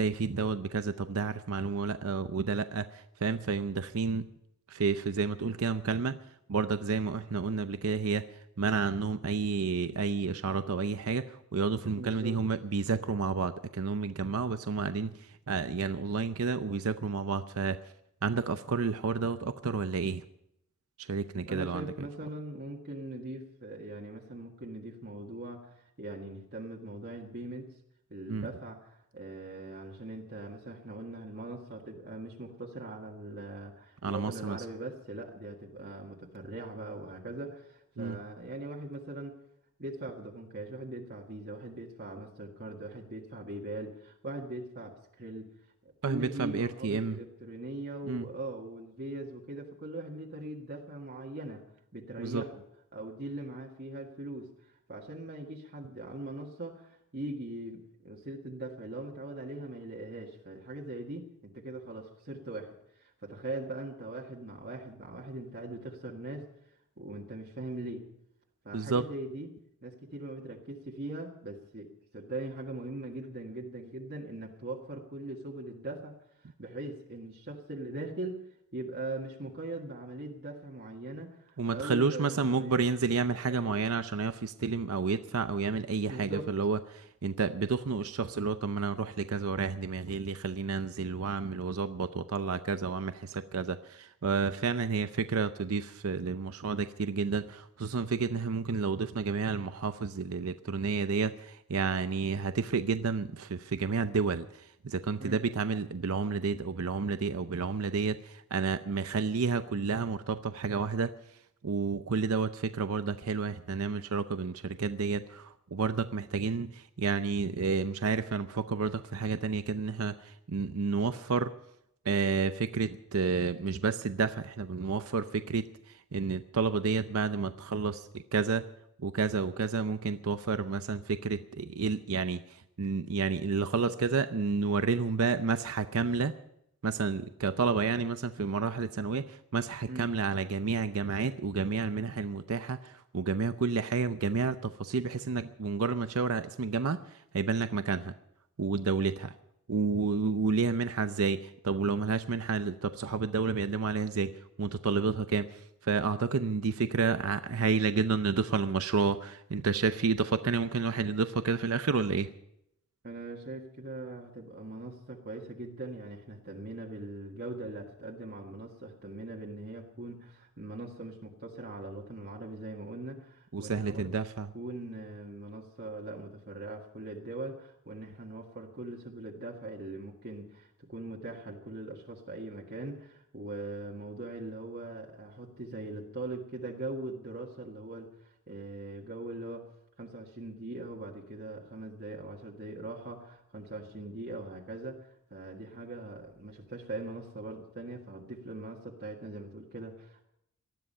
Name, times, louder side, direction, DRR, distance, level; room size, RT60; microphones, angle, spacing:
voice 1, 0.0-4.3 4.7-6.2 6.5-17.8 18.2-20.2 21.0-21.9 28.3-28.5 34.0-34.6 38.0-38.2 46.0-47.2 48.1-48.3 52.2-52.4 68.7-69.0 81.6-121.5 122.0-128.7 129.0-136.3 136.8-148.1 148.6-149.4 149.7-162.3 173.5-174.5, right 5 dB, 80° right, 10 dB, 0.6 m, -30 dB
voice 2, 12.0-12.4 21.5-27.7 28.1-39.3 39.8-45.5 45.8-51.6 51.9-52.6 52.9-66.4 67.0-68.0 68.6-69.5 69.8-71.9 72.1-78.4 78.7-82.7 83.7-83.8 86.1-86.5 105.2-105.4 139.9-140.1 163.0-174.1 174.5-189.6 190.0-200.3, right 2 dB, 50° right, -1 dB, 1.8 m, -41 dB
19.0 x 13.0 x 5.6 m, 0.77 s
head